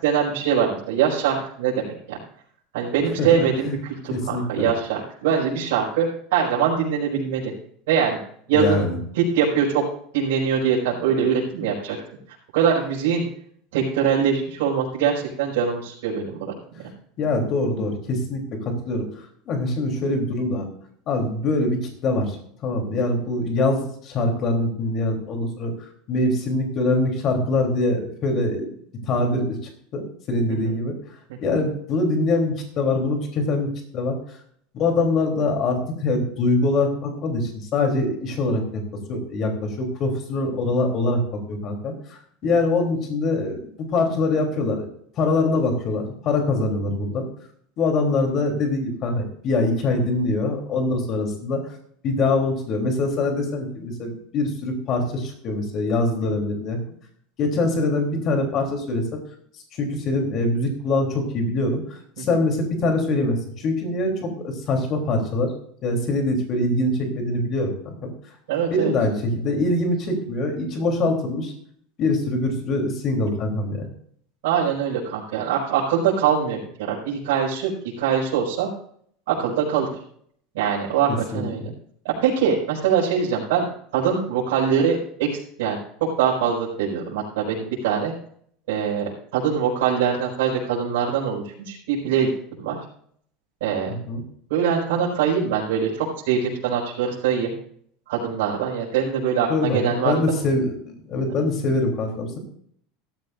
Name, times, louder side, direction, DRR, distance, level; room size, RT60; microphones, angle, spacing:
voice 1, 0.0-2.2 2.7-7.5 7.9-8.2 8.5-8.8 9.1-9.8 10.1-12.0 12.5-13.2 13.7-16.5 31.3-31.4 62.2-62.3 68.5-68.9 74.4-77.7 78.0-78.7 79.3-79.9 80.5-81.6 82.0-83.7 83.9-85.3 85.6-85.8 86.2-88.1 88.7-92.3 92.6-92.8 93.6-93.9 94.5-97.5 98.1-100.1, right 7 dB, 90° right, -6 dB, 5.2 m, -23 dB
voice 2, 3.1-3.8 4.1-4.7 8.5-9.0 17.2-19.1 19.5-20.7 21.1-22.4 22.6-25.7 26.1-28.7 29.1-29.6 29.9-30.9 31.4-34.2 34.7-38.8 39.1-41.2 41.5-43.6 43.9-44.9 45.2-47.2 47.8-51.6 52.0-56.8 57.4-59.2 59.8-61.8 62.2-65.5 65.8-68.1 68.7-71.5 72.0-73.9 81.1-81.4 93.9-94.2 99.5-100.7 101.1-102.4, left 2 dB, 30° left, 3 dB, 3.4 m, -23 dB
16.5 x 13.5 x 2.6 m, 0.63 s
supercardioid pair, 175°, 0 cm